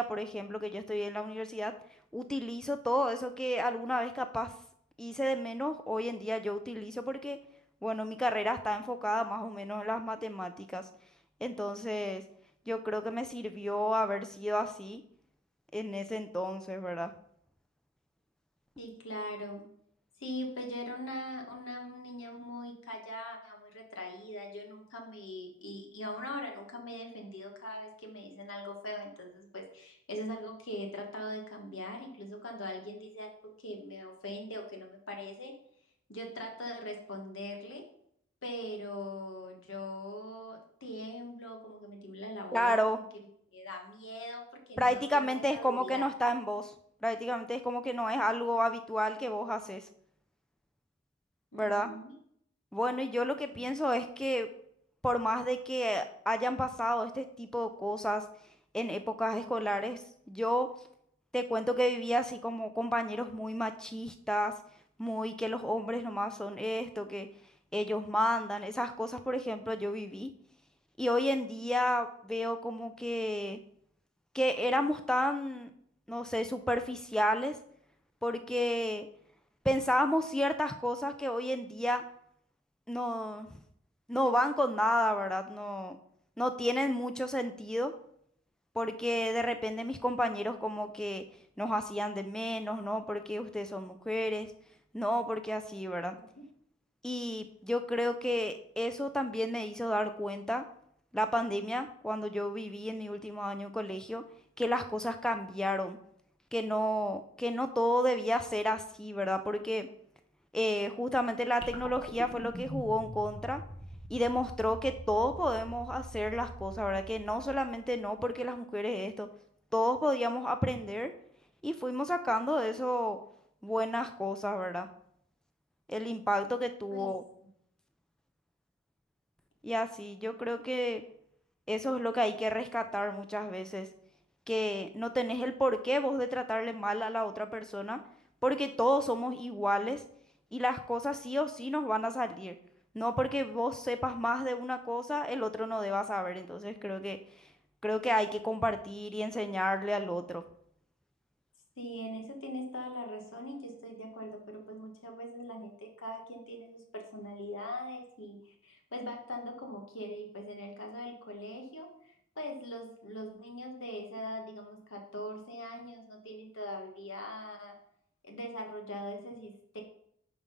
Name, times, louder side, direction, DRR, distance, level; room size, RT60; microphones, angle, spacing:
voice 1, 0.0-1.7 2.1-4.5 5.0-7.4 7.8-10.8 11.4-12.2 12.7-15.0 15.7-17.1 42.5-43.0 44.8-46.7 47.0-49.8 51.5-51.9 52.7-54.5 55.0-58.2 58.7-60.7 61.3-64.5 65.0-67.3 67.7-70.3 71.0-73.6 74.3-75.7 76.1-77.6 78.2-79.1 79.6-82.0 82.9-83.5 84.1-86.0 86.4-87.9 88.8-91.2 91.6-94.5 94.9-96.2 97.0-100.6 101.1-104.2 104.6-106.0 106.5-109.9 110.5-113.6 114.1-119.3 119.7-121.1 121.6-123.2 123.6-124.9 125.9-127.2 129.6-131.0 131.7-133.9 134.5-138.0 138.4-140.0 140.5-142.5 142.9-147.2 147.8-150.4, equal, 5° left, 7 dB, 0.3 m, -32 dB
voice 2, 18.8-19.7 20.2-35.5 36.1-37.9 38.4-43.0 43.5-44.4 44.7-46.1 51.5-52.1 53.5-53.6 96.4-96.5 126.9-127.1 151.8-167.8 168.2-169.8, left 1 dB, 90° left, 3 dB, 1.3 m, -41 dB
sound 1, 111.6-118.1, equal, 25° left, 1.0 m, -44 dB
5.5 x 4.7 x 5.3 m, 0.68 s
head